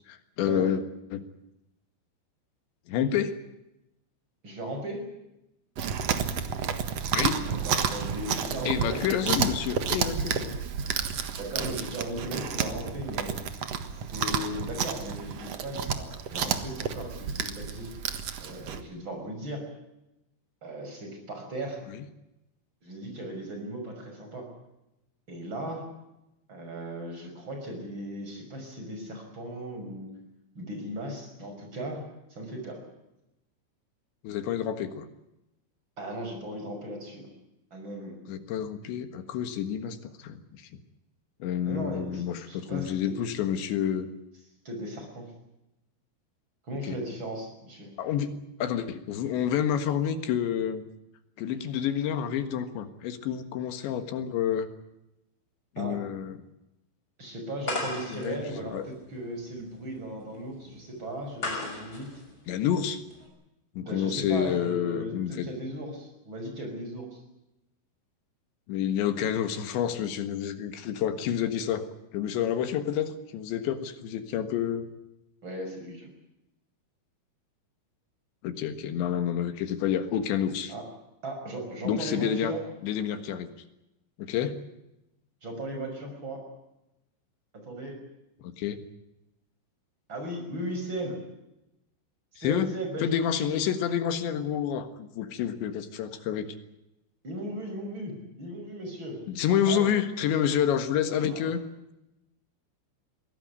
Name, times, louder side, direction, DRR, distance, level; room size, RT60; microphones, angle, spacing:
voice 1, 0.1-0.8 1.1-1.3 2.9-3.4 7.1-7.5 8.7-10.4 34.2-35.1 38.3-40.7 41.4-44.1 46.8-47.0 48.0-48.3 48.6-50.8 51.4-54.7 55.8-56.4 58.1-58.4 58.7-58.9 62.5-63.0 63.8-65.5 68.7-71.9 72.1-74.9 78.4-80.7 81.8-82.5 82.8-83.6 84.2-84.6 88.4-88.8 92.4-92.7 93.0-96.6 99.3-101.7, left 9 dB, 75° left, 10 dB, 3.8 m, -29 dB
voice 2, 4.4-5.1 7.6-9.4 9.9-10.0 10.4-10.5 11.4-13.3 13.9-17.9 18.4-19.7 20.6-21.8 22.8-24.5 25.3-25.9 26.5-30.1 30.5-32.0 32.3-32.8 36.0-37.3 37.7-38.1 41.6-43.1 44.6-45.3 46.7-47.9 55.8-56.0 57.2-62.2 63.8-67.2 75.4-76.1 80.7-80.8 81.2-82.6 85.4-86.4 87.5-88.0 90.1-91.2 92.3-93.1 97.2-99.2 99.7-99.9 101.1-101.5, right 1 dB, 25° right, 4 dB, 6.4 m, -37 dB
Chewing mastication, 5.8-18.8, right 7 dB, 70° right, 1.5 m, -31 dB
sound 1, 57.6-63.3, left 2 dB, 20° left, 6.6 m, -38 dB
22.5 x 17.5 x 9.6 m, 0.91 s
omnidirectional pair, 5.3 m